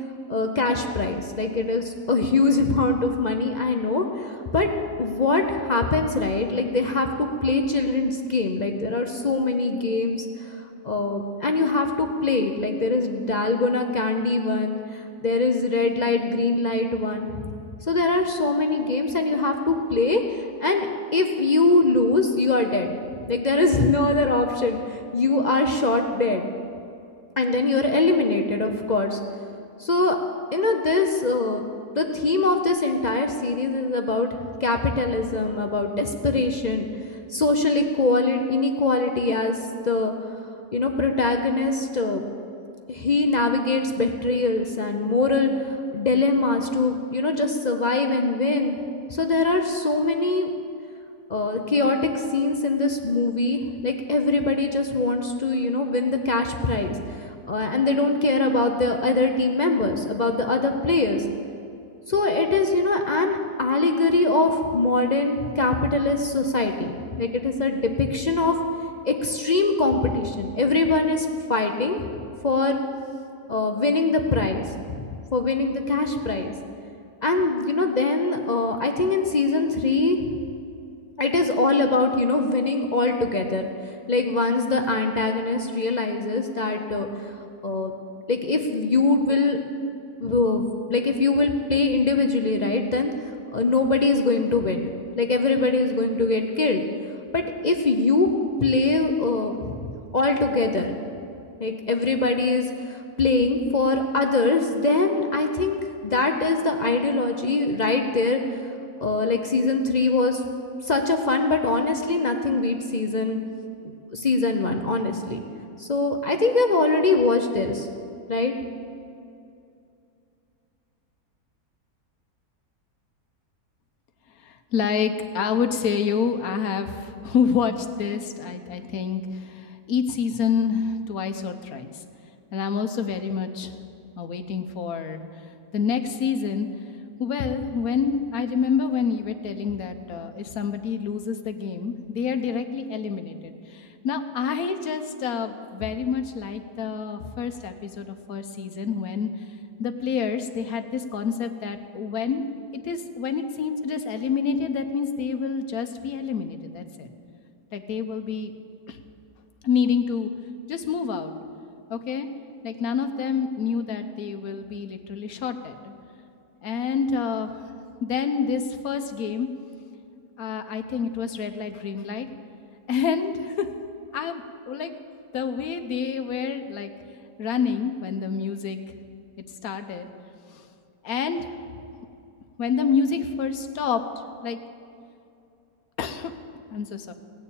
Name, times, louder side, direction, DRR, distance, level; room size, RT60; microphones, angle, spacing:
voice 1, 0.3-4.7 5.0-10.5 10.8-17.5 17.9-20.9 21.1-22.9 23.3-26.5 27.4-29.2 29.8-30.2 30.5-31.6 32.0-34.3 34.6-36.9 37.3-39.6 39.8-40.1 40.7-42.2 42.9-48.8 49.1-50.5 51.3-61.3 62.1-68.5 69.1-72.0 72.4-72.8 73.5-75.0 75.3-76.5 77.2-80.3 81.2-87.2 87.6-87.9 88.3-89.6 90.2-93.1 93.5-94.8 95.2-96.8 97.3-98.3 98.6-100.9 101.6-108.6 109.0-110.4 110.8-113.4 114.1-115.4 115.8-117.9 118.3-118.5, left 3 dB, 40° left, 4 dB, 0.6 m, -23 dB
voice 2, 124.4-131.9 132.5-133.7 134.2-135.2 135.7-136.7 137.2-149.3 149.8-152.4 152.7-157.1 157.7-158.5 158.9-159.0 159.6-160.3 160.7-161.3 161.9-162.3 162.6-165.9 166.6-167.5 168.0-169.5 170.4-172.3 172.9-173.7 174.1-174.9 175.3-176.9 177.4-178.8 179.6-180.1 180.5-180.7 181.0-181.4 182.6-184.0 184.4-184.6 186.0-186.3 186.7-187.1, left 6 dB, 65° left, 8 dB, 1.3 m, -27 dB
17.5 x 7.0 x 8.7 m, 2.5 s
omnidirectional pair, 1.7 m